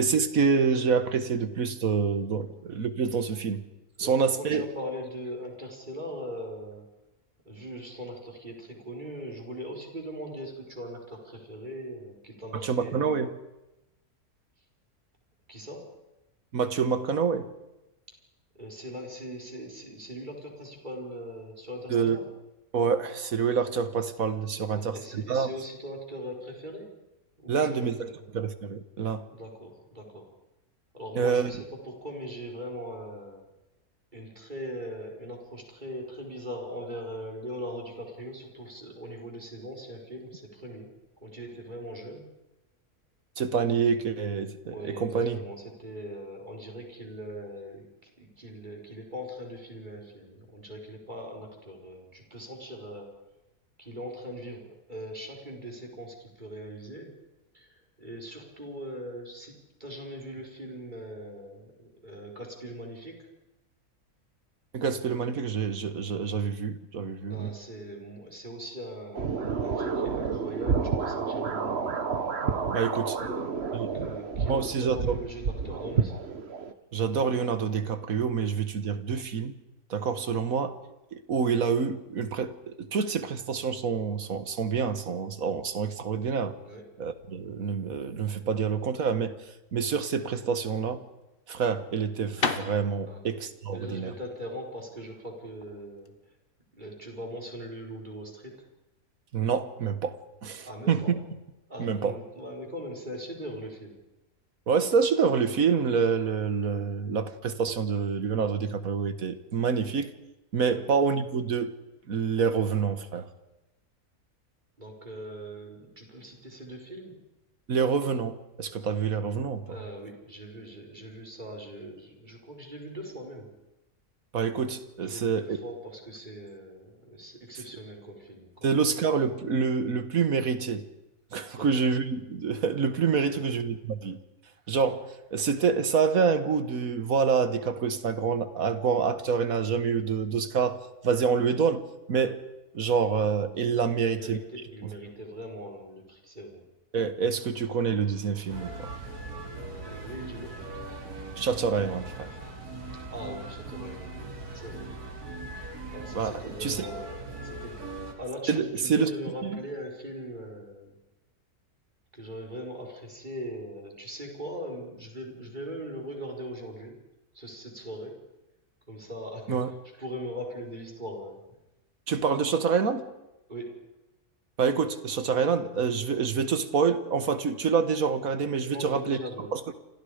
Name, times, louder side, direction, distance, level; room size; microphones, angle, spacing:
voice 1, 0.0-3.6 4.0-4.7 12.5-13.3 16.5-17.5 21.9-22.2 22.7-25.5 27.5-29.3 31.2-31.5 43.4-45.4 64.7-67.5 72.7-73.2 73.7-73.9 74.4-75.2 76.9-79.5 79.9-80.8 81.1-86.6 87.0-89.3 89.7-91.0 91.5-94.1 99.3-101.2 101.8-102.1 104.7-110.1 110.5-111.7 112.1-113.3 117.7-119.7 124.3-125.6 128.6-130.8 131.3-134.2 134.7-140.8 141.0-142.5 142.7-144.4 146.9-148.9 151.4-152.3 156.2-156.9 158.5-159.1 159.4-159.6 169.5-169.7 172.1-173.0 174.6-179.2 179.5-179.6, right 6 dB, 65° right, 1.8 m, -27 dB
voice 2, 4.0-6.9 7.4-13.1 15.5-15.8 18.5-22.3 24.5-26.9 27.4-28.3 29.3-30.3 30.9-33.4 34.1-40.9 41.2-42.2 44.7-53.1 53.8-57.1 57.5-63.3 67.3-72.0 73.2-76.2 86.6-86.9 93.0-93.2 93.7-96.1 96.8-98.6 100.6-101.1 101.7-104.0 110.7-110.9 114.8-117.1 119.7-123.5 125.0-128.8 131.5-131.8 133.2-133.6 143.9-146.6 149.8-150.6 153.1-154.9 155.9-161.0 162.1-167.0 167.3-168.2 168.9-169.6 170.0-171.4 173.5-173.9 178.7-179.8, equal, 30° right, 4.9 m, -40 dB
sound 1, 69.1-76.7, right 6 dB, 45° right, 1.3 m, -30 dB
sound 2, 91.0-96.1, left 4 dB, 40° left, 1.5 m, -35 dB
sound 3, 148.5-158.1, right 2 dB, 90° right, 3.5 m, -40 dB
29.5 x 26.0 x 5.1 m
omnidirectional pair, 1.6 m